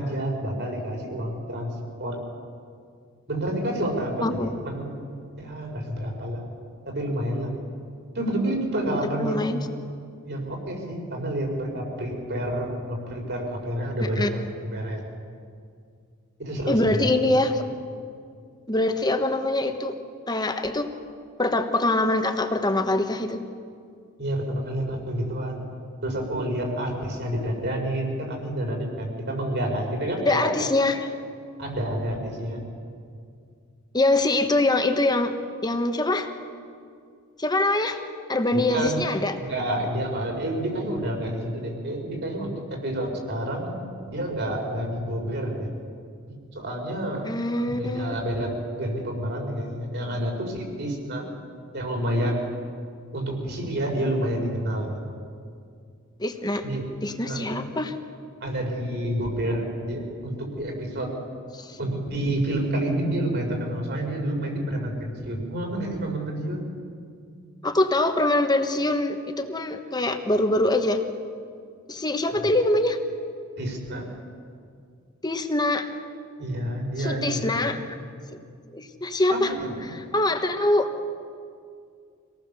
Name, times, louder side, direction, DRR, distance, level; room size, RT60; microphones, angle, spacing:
voice 1, 0.0-1.7 2.0-2.2 3.3-4.9 5.4-6.4 6.8-7.5 8.1-9.7 10.2-15.0 16.4-17.3 24.2-25.6 26.0-30.8 31.6-32.6 38.5-39.0 39.3-43.8 44.1-45.7 46.5-47.3 47.6-48.5 48.8-51.2 51.7-52.5 53.1-55.0 56.6-56.9 57.2-57.6 58.4-61.1 61.8-66.7 72.2-72.6 73.6-74.0 76.4-77.8 79.3-79.8, right 1 dB, 55° right, 1 dB, 4.7 m, -29 dB
voice 2, 4.2-4.5 9.2-9.6 14.0-14.3 16.7-17.6 18.7-20.0 20.3-20.9 21.4-23.4 30.2-31.1 33.9-35.4 35.6-36.3 37.4-38.0 38.3-39.4 47.2-48.2 56.2-56.6 57.0-57.9 61.6-61.7 67.6-71.0 71.9-73.0 75.2-75.9 77.0-78.0 78.7-79.5 80.1-80.9, left 2 dB, 20° left, 7 dB, 1.3 m, -24 dB
25.0 x 18.5 x 7.0 m, 2.3 s
head